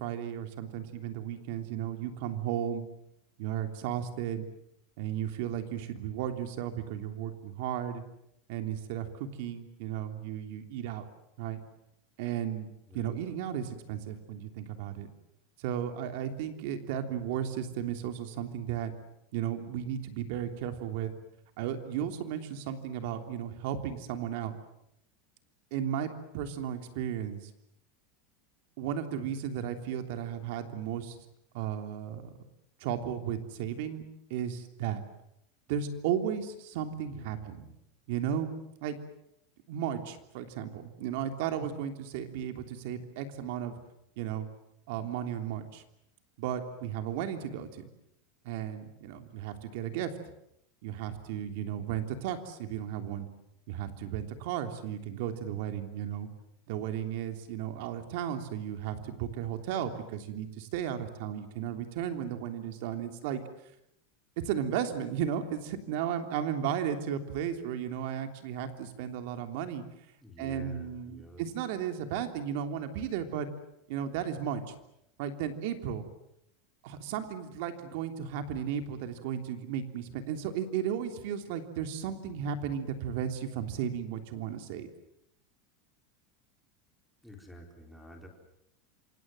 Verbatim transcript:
Friday or sometimes even the weekends, you know, you come home, you are exhausted, and you feel like you should reward yourself because you're working hard, and instead of cooking, you know, you, you eat out, right? And, you know, eating out is expensive when you think about it. So I, I think it, that reward system is also something that, you know, we need to be very careful with. I, you also mentioned something about, you know, helping someone out. In my personal experience, one of the reasons that I feel that I have had the most uh, trouble with saving is that there's always something happening, you know? Like March, for example, you know, I thought I was going to save, be able to save X amount of, you know, uh, money on March, but we have a wedding to go to, and, you know, you have to get a gift. You have to, you know, rent a tux if you don't have one. You have to rent a car so you can go to the wedding, you know. The wedding is, you know, out of town, so you have to book a hotel because you need to stay out of town. You cannot return when the wedding is done. It's like, it's an investment, you know. It's now I'm I'm invited to a place where, you know, I actually have to spend a lot of money, yeah, and yeah. It's not that it's a bad thing. You know, I want to be there, but you know that is March, right? Then April, something's likely going to happen in April that is going to make me spend. And so it, it always feels like there's something happening that prevents you from saving what you want to save. Exactly. No, and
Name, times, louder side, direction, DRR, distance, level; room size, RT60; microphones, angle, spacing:
voice 1, 0.0-2.8 3.4-4.4 5.0-8.0 8.5-11.0 11.4-11.6 12.2-12.7 12.9-15.1 15.6-18.9 19.3-21.1 21.6-24.5 25.7-27.5 28.8-31.2 31.5-32.3 32.8-34.0 34.3-35.0 35.7-37.7 38.1-38.5 38.8-39.0 39.7-43.8 44.2-44.5 44.9-45.8 46.4-47.8 48.4-50.1 50.8-53.3 53.7-56.3 56.7-63.4 64.4-69.8 70.4-73.5 73.9-74.6 75.2-76.0 76.8-84.9, right 9 dB, 55° right, 7 dB, 3.2 m, -34 dB
voice 2, 37.1-37.8 70.2-71.5 87.2-88.3, equal, ahead, 1 dB, 4.2 m, -50 dB
27.5 x 26.5 x 7.8 m, 0.77 s
supercardioid pair, 175°, 0 cm